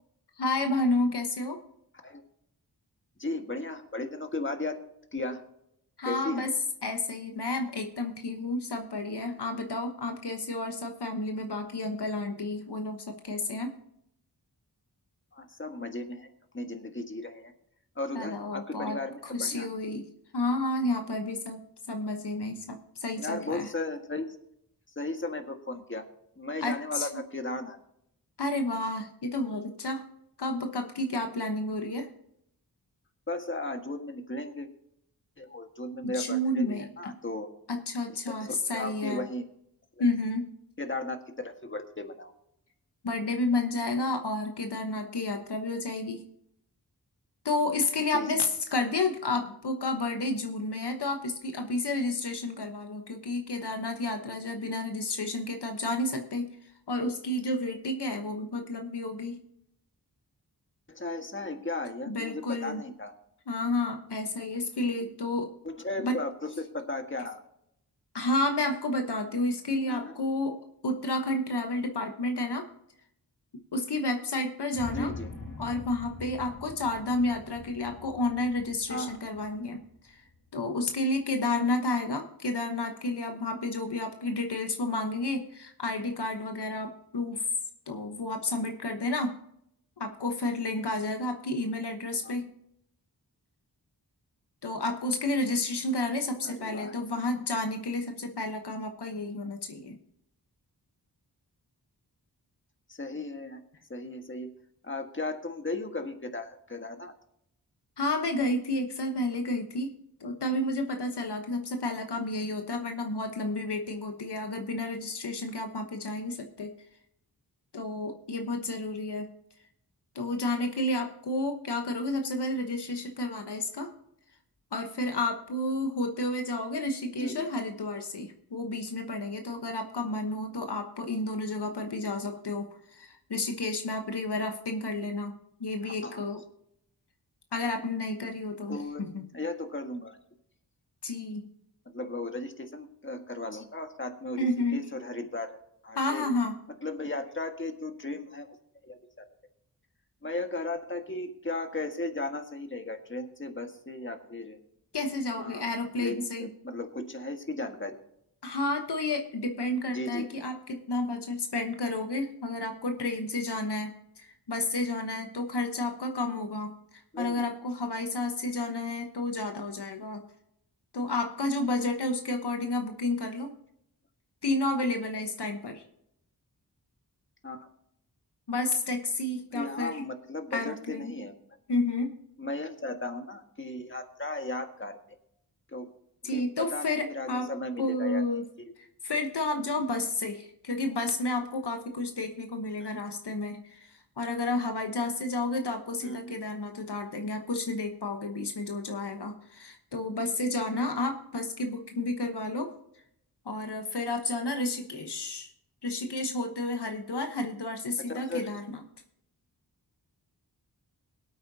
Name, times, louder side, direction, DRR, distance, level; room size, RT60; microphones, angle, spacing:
voice 1, 0.4-1.6 6.0-6.5 6.8-13.7 18.1-20.1 20.3-21.6 21.9-23.7 26.6-27.1 28.4-30.1 30.4-32.1 36.0-36.9 37.7-39.3 40.0-40.5 43.0-46.2 47.4-56.6 56.9-59.4 62.1-62.8 63.5-65.5 66.0-66.2 68.1-72.7 73.7-75.1 75.6-80.2 80.5-87.5 87.9-89.4 90.0-92.5 94.6-100.0 108.0-109.9 110.2-116.7 117.7-119.3 120.1-123.9 124.7-135.3 135.6-136.4 137.5-139.3 141.0-141.5 144.4-144.8 145.9-146.5 154.9-156.5 158.4-166.7 167.2-170.2 170.9-173.5 174.4-175.8 178.5-180.0 180.5-181.2 181.7-182.1 186.2-187.5 187.8-188.5 188.8-202.7 203.4-205.5 205.8-208.8, left 2 dB, 75° left, 5 dB, 1.2 m, -31 dB
voice 2, 3.2-4.8 5.1-5.4 6.0-6.5 15.3-17.5 17.9-19.7 23.2-24.4 24.9-26.1 26.4-27.8 33.3-34.7 35.4-37.5 38.3-39.4 40.8-42.3 48.1-48.4 60.9-63.1 65.6-67.4 69.9-70.1 74.9-75.3 78.9-79.2 92.2-92.3 96.4-96.9 102.9-103.6 103.9-104.5 104.8-107.1 127.2-127.5 135.8-136.2 138.7-139.0 139.3-140.2 141.8-145.6 145.8-146.2 146.8-148.6 148.8-149.3 150.2-154.6 155.4-155.7 156.0-158.0 159.9-160.3 167.1-167.5 177.4-177.7 179.5-181.3 182.4-185.0 185.7-185.9 186.3-188.2 189.8-189.9 192.8-192.9 196.0-196.3 206.0-206.1 208.0-208.5, left 2 dB, 30° left, 5 dB, 1.6 m, -36 dB
sound 1, 74.7-80.8, left 2 dB, 60° left, 2.3 m, -44 dB
21.5 x 8.6 x 2.8 m, 0.75 s
cardioid pair, 45°, 40 cm